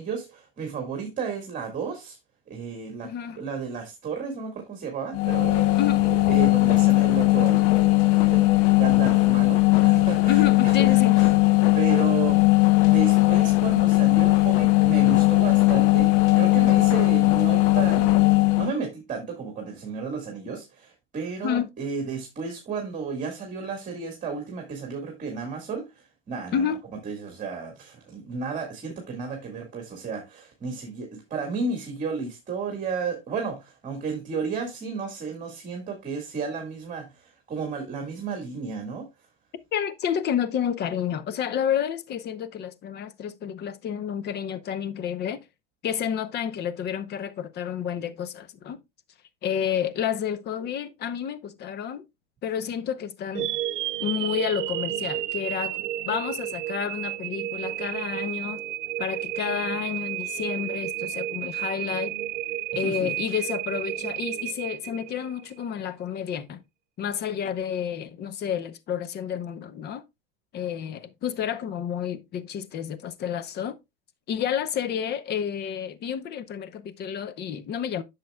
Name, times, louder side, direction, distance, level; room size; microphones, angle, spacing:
voice 1, 0.0-2.2 2.5-5.8 6.1-11.3 11.7-12.4 12.9-18.2 18.6-26.7 27.0-39.1 62.8-63.1, right 5 dB, 20° right, 2.0 m, -33 dB
voice 2, 3.0-3.4 5.8-6.0 10.3-11.2 21.4-21.7 26.5-26.8 39.7-45.4 45.8-48.8 49.4-52.0 52.4-53.5 54.0-58.6 59.0-62.1 62.7-66.6 67.0-70.0 70.5-73.8 74.3-78.0, left 8 dB, 30° left, 0.7 m, -30 dB
sound 1, 5.1-18.7, left 20 dB, 60° left, 1.0 m, -19 dB
sound 2, 53.3-65.5, right 14 dB, 90° right, 0.6 m, -32 dB
10.0 x 6.5 x 2.3 m
supercardioid pair, 130°, 35 cm